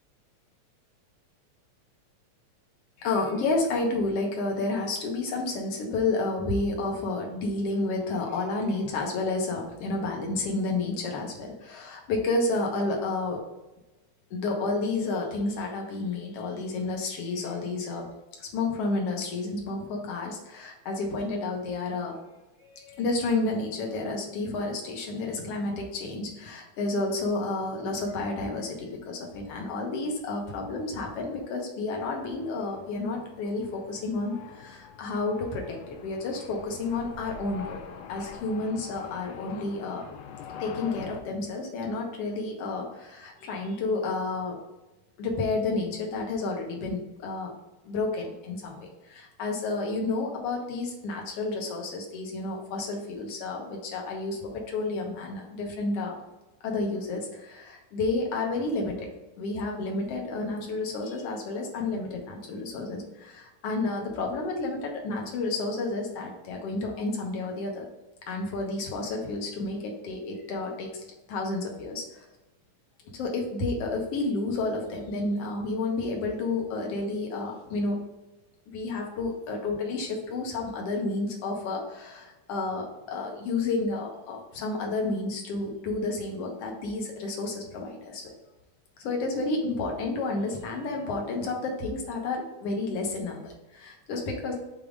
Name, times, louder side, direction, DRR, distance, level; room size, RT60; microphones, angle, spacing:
voice 1, 3.0-13.4 14.3-18.1 18.4-22.2 22.6-37.8 38.1-40.0 40.6-44.6 45.2-47.5 47.8-56.2 56.6-59.1 59.4-67.9 68.3-70.9 71.3-72.3 73.1-78.0 78.7-88.3 89.0-94.6, left 3 dB, 60° left, 1 dB, 2.0 m, -31 dB
sound 1, 32.0-41.2, left 6 dB, 80° left, 1.5 m, -45 dB
7.1 x 2.8 x 4.9 m, 1.0 s
omnidirectional pair, 3.3 m